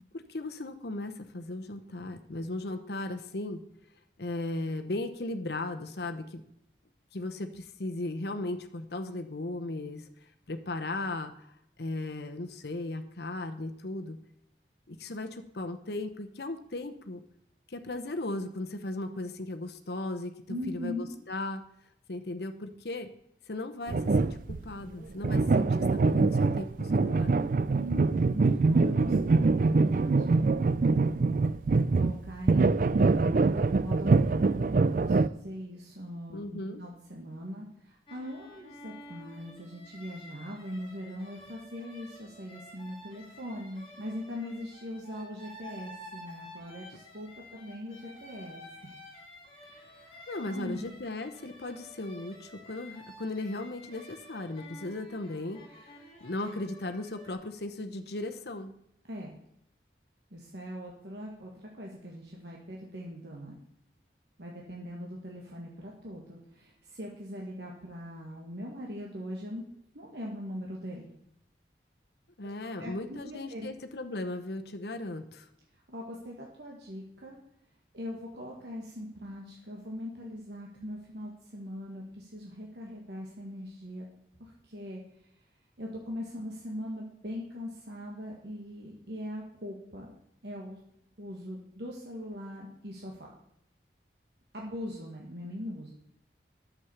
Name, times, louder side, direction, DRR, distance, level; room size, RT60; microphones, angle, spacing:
voice 1, 0.3-3.6 4.2-6.4 7.1-10.1 10.5-11.5 11.8-14.2 14.9-17.2 17.7-21.6 22.1-23.1 23.5-27.3 36.3-36.8 50.3-55.6 56.2-58.7 72.4-75.5, left 2 dB, 70° left, 6 dB, 0.9 m, -37 dB
voice 2, 20.5-21.1 27.7-30.7 32.0-33.3 33.8-49.0 49.6-50.9 59.1-59.4 60.3-63.6 64.4-69.6 69.9-71.1 72.4-72.5 72.8-73.7 75.7-77.4 77.9-84.1 84.4-85.0 85.8-90.1 90.4-90.8 91.2-93.3 94.5-95.9, equal, 75° right, -2 dB, 1.8 m, -41 dB
sound 1, 23.9-24.6 25.2-35.3, right 3 dB, 50° right, 0.4 m, -24 dB
sound 2, 38.1-57.3, left 1 dB, 30° left, 2.6 m, -51 dB
9.8 x 7.3 x 7.2 m, 0.76 s
head